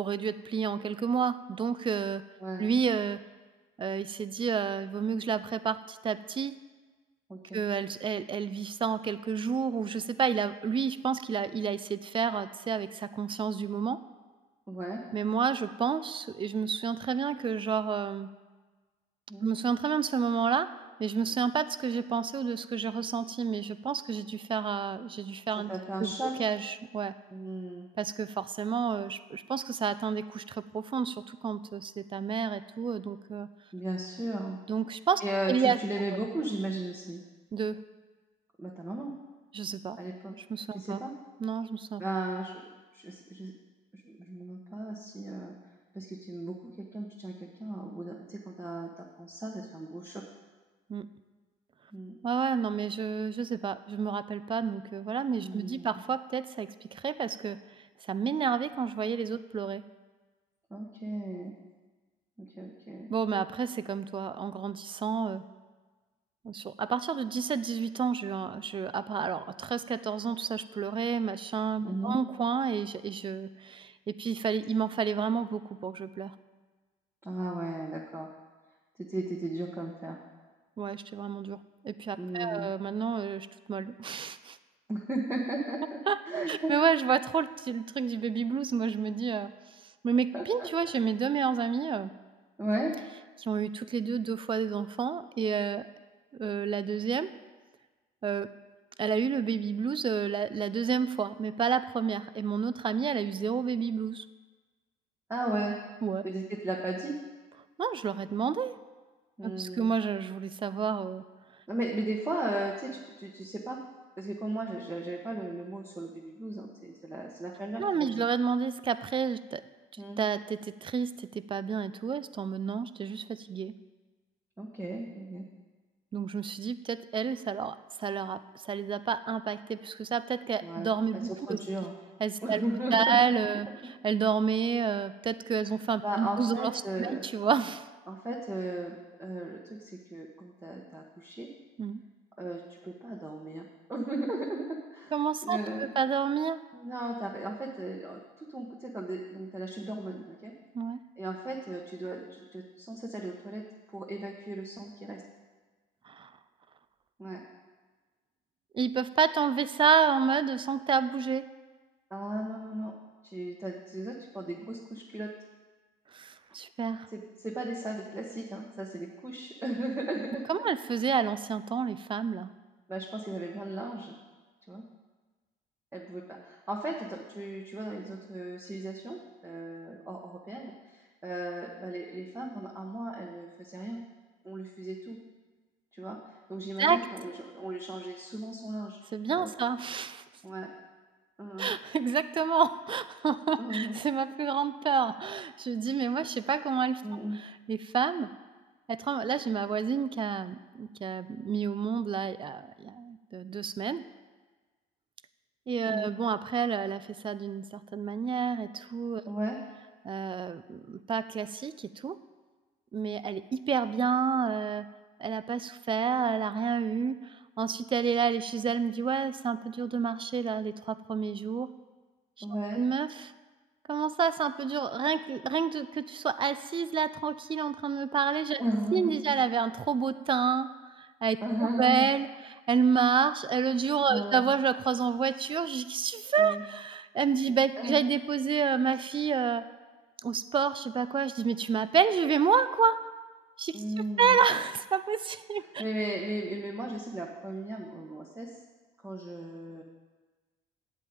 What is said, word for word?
aurait dû être plié en quelques mois. Donc heu, Ouais. lui, heu heu, il s'est dit, heu: «Il vaut mieux que je la prépare petit à petit, OK. qu'elle s elle elle vive ça en quelques jours» ou je sais pas, il a lui, je pense qu'il a il a essayé de faire, heu, tu sais, avec sa conscience du moment. Ouais. Mais moi, je pense et je me souviens très bien que genre, hem, je me souviens très bien de ce moment-là, mais je me souviens pas de ce que j'ai pensé ou de ce que j'ai ressenti. Mais je pense que j'ai dû faire, heu, j'ai dû faire Ça un t'a petit fait un peu de choc? blocage, ouais. Mmh. Parce que forcément, heu, je je pense que ça atteint des couches très profondes, surtout quand, heu, c'est ta mère et tout, heu, donc heu Bien sûr donc je pense que et heu, c'est lié tu à ça, tu l'aimais ouais. beaucoup, j'imagine aussi? De? Bah, ta maman, Je sais pas, à l'époque. je me Tu souviens sais pas. pas? Non, je me souviens Ben, je je sais je je je me demande pas si, heu, parce que tu aimes beaucoup quelqu'un, tu tiens à quelqu'un, au bout d'un tu sais, quand tu as tu apprends ça, ça te fait un gros choc. Mmh. Mmh. Ouais, ouais, non, mais je je sais pas, je me rappelle pas donc heu, voilà, mais je me dis Mmh. parfois peut-être ça expliquerait parce que ça m'énervait quand je voyais les autres pleurer. OK. OK, OK. Bon, mais après, c'est comme toi, en grandissant, heu, sur à partir de dix-sept-dix-huit ans, j'ai eu un je après alors treize-quatorze ans, tout ça, je pleurais, machin, Mmh dans mh. mon coin et je et je et puis il fallait il m'en fallait vraiment beaucoup pour que je pleure. Ah ouais, d'accord. Tu étais tu étais dure comme fer. Ouais, j'étais vraiment dure et puis après, Mmh. heu, maintenant, heu, je suis toute molle. Mais ouais, je vois trop le t le truc du baby blues. Moi, je me dis, heu mais mes copines, tu vois, j'ai mes deux meilleures amies, heu, Ouais. qui ont eu toutes les deux, deux fois des enfants et heu heu, la deuxième, heu, elle a eu le baby blues, heu, la la deuxième fois, mais pas la première et mon autre amie, elle a eu zéro baby blues. Ah ouais, Ouais. peut-être que tu l'as pas dit? Non, je leur ai demandé, bah, parce que Mmh. moi, je je voulais savoir, heu Non, mais mais des fois, heu, tu sais, tu peux tu tu sais pas. Parce que comme moi, je je j'avais pas le le mot sur le baby blues, hein, c'est c'est la c'est l'infirmière non, qui m'a mais je dit. leur ai demandé: «Est-ce qu'après tu as tu tu Mmh. as tu étais triste, tu étais pas bien et tout?» elles étaient en mode: «Non, j'étais juste fatiguée». OK, OK. Donc je me suis dit: «Peut-être elles, ça leur a ça leur a ça les a pas impactées plus que ça». Peut-être qu'elles Ouais, dormaient elles sont beaucoup trop aussi. dures. Elles étaient à l'hôpital, heu, elles dormaient, heu, peut-être qu'elles ont fait un peu Bah, une en pause dans fait, leur sommeil, heu, tu vois? en fait, heu heu, le truc, c'est que quand tu as tu as accouché, Mmh. heu, tu peux pas dormir. Comment ça, tu peux Heu, pas dormir? non, tu as en fait, heu, tout ton tu sais, comme des donc tu as la chute d'hormones, OK? Ouais. Et en fait, heu, tu dois tu dois sans cesse aller aux toilettes pour évacuer le sang qui reste. Ouais. Et ils peuvent pas t'enlever ça en mode sans que tu aies à bouger? Ah non, non, non, tu tu as c'est ça, tu portes des grosses couches culottes. Super. C'est c'est pas des salles classiques, hein, ça, c'est des couches. Mais comment elles faisaient à l'ancien temps, les femmes, là? Bah, je pense qu'elles avaient plein de linge, tu vois? Elles pouvaient pas en fait, dans tu tu vois, dans les autres, heu, civilisations, heu, eu européennes, heu, bah, les les femmes, pendant un mois, elles ne faisaient rien. On lui faisait tout, tu vois? Donc j'imagine qu'on Exact! lui ch on lui changeait souvent son linge, C'est tu bien vois? ça. Ouais. Mmh mh. Exactement. Mmh mh. C'est ma plus grande peur. Je me dis: «Mais moi, je sais pas comment elles font, Mmh mh. les femmes». Être en là, j'ai ma voisine qui a qui a mis au monde, là, il y a il y a deux deux semaines et heu, Mmh. bon, après elle, elle a fait ça d'une certaine manière et tout, heu Ouais. heu, pas classique et tout, mais elle est hyper bien, heu, elle a pas souffert, elle a rien eu. Ensuite, elle est là, elle est chez elle, elle me dit: «Ouais, c'est un peu dur de marcher, là, les trois premiers jours». Je suis en Ouais. mode: «Meuf, comment ça, c'est un peu dur? Rien que rien que de que tu sois assise là, tranquille, en train de me parler, j'hallucine». Déjà, elle avait un trop beau teint, elle est trop belle, elle marche. Et l'autre jour, heu, je la vois, je la croise en voiture, je dis: «Qu'est-ce que tu fais?» Mmh. Elle me dit: «Bah, il faut que j'aille déposer, heu, ma fille, heu, au sport», je sais pas quoi. Je dis: «Mais tu m'appelles, j'y vais moi, quoi!» Je dis: «Qu'est-ce que tu fais Mmh. là? C'est pas possible!» Mais mais mais mais moi, je sais que la première gro grossesse, quand je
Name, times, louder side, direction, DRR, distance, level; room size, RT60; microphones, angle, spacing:
voice 1, 0.0-2.2 2.6-3.2 3.8-6.5 7.5-14.0 15.1-18.3 19.4-20.7 21.0-25.7 26.0-26.1 26.4-27.1 28.0-33.5 34.7-35.8 37.5-37.8 39.5-40.0 40.5-41.0 41.4-42.0 50.9-51.1 52.2-59.8 63.1-65.4 66.4-76.3 80.8-84.6 86.1-89.5 89.8-92.1 93.4-95.8 96.4-97.3 98.2-98.5 99.0-104.2 106.0-106.2 107.8-108.7 109.4-111.2 117.8-119.6 120.2-123.7 126.1-131.6 132.2-132.6 132.9-136.7 137.0-137.9 141.8-142.0 145.1-146.6 150.7-151.0 156.0-156.3 158.7-161.4 166.1-167.1 170.5-172.5 186.8-187.0 189.1-190.2 191.6-197.0 197.3-198.3 198.9-204.0 205.7-209.2 210.0-212.2 212.9-214.8 215.2-221.7 222.7-223.3 223.9-228.6 228.9-239.6 240.2-243.0 243.6-243.8 244.2-245.8, right 6 dB, 30° right, 15 dB, 0.5 m, -30 dB
voice 2, 7.3-7.6 14.7-15.0 19.3-19.5 25.7-26.3 27.3-27.9 33.7-34.6 35.2-37.2 38.6-39.1 40.0-40.4 40.7-41.1 42.0-42.5 42.9-43.5 43.9-45.5 45.9-50.2 51.9-52.1 55.4-56.0 60.7-61.5 62.4-63.1 71.8-72.2 77.2-78.3 79.0-80.2 82.2-82.7 84.9-86.0 86.3-86.7 90.3-90.7 92.6-92.9 105.3-105.8 106.2-107.1 109.4-109.9 111.7-113.8 114.2-118.2 120.0-120.2 124.6-125.5 130.6-131.9 132.4-133.2 133.8-133.9 136.0-137.2 138.1-141.5 142.4-145.1 145.4-146.0 146.7-150.5 151.2-153.6 153.9-155.2 157.2-157.4 162.1-162.9 163.2-165.3 167.1-170.4 172.9-174.2 174.7-174.8 175.9-184.0 184.4-185.2 185.9-189.0 189.4-189.5 190.4-190.7 191.4-191.7 193.6-193.9 197.0-197.4 205.9-206.1 209.3-209.6 222.4-222.8 228.6-229.4 231.4-232.1 234.1-234.5 236.4-236.6 237.5-238.0 243.7-244.4 245.8-248.6 249.0-249.8, right 1 dB, 15° right, -1 dB, 1.3 m, -36 dB
8.3 x 7.6 x 8.7 m, 1.3 s
cardioid pair, 110°, 17 cm